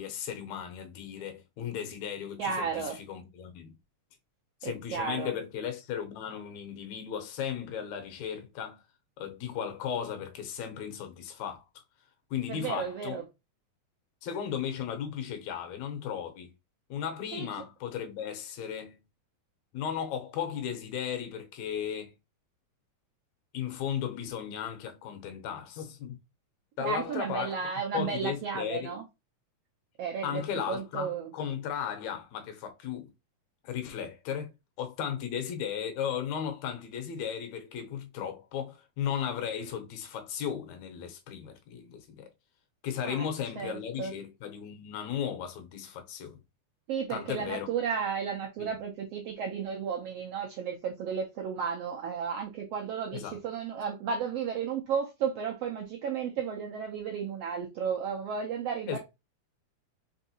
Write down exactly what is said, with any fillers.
esseri umani a dire un desiderio che ci Chiaro, soddisfi completamente. è Semplicemente chiaro. perché l'essere umano è un individuo sempre alla ricerca eh, di qualcosa perché è sempre insoddisfatto. Quindi È di vero, è fatto, vero. secondo me c'è una duplice chiave, non trovi? Una Sì, prima sì. potrebbe essere non ho, ho pochi desideri perché in fondo bisogna anche accontentarsi. È anche Dall'altra una parte, bella, è una pochi bella chiave, desideri, no? Eh, anche renderti l'altra, conto. contraria, ma che fa più riflettere, ho tanti desideri, eh, non ho tanti desideri perché purtroppo non avrei soddisfazione nell'esprimerli i desideri, che saremmo Eh, sempre alla certo. ricerca di una nuova soddisfazione. Sì, perché Tant'è la vero. natura è la natura Sì, proprio tipica di noi uomini, no? Cioè nel senso dell'essere umano, eh, anche quando no, dici esatto, sono in- eh, vado a vivere in un posto, però poi magicamente voglio andare a vivere in un altro, eh, voglio andare in es-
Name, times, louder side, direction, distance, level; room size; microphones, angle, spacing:
voice 1, 0.0-3.8 4.6-8.8 9.2-11.6 12.3-13.2 14.2-16.5 16.9-19.0 19.7-22.1 23.5-26.2 26.8-27.6 27.9-28.9 30.2-33.1 33.6-34.5 34.8-42.3 42.8-46.4 47.1-47.7 48.6-48.7 53.1-53.4 58.9-59.0, left 8 dB, 70° left, 1.9 m, -35 dB
voice 2, 2.4-3.0 4.6-5.3 12.5-13.2 17.3-17.5 26.8-29.0 30.0-30.4 30.7-31.3 43.0-43.3 43.6-43.7 44.0-44.1 46.9-59.0, right 6 dB, 85° right, 1.4 m, -33 dB
4.9 x 3.5 x 2.7 m
omnidirectional pair, 3.7 m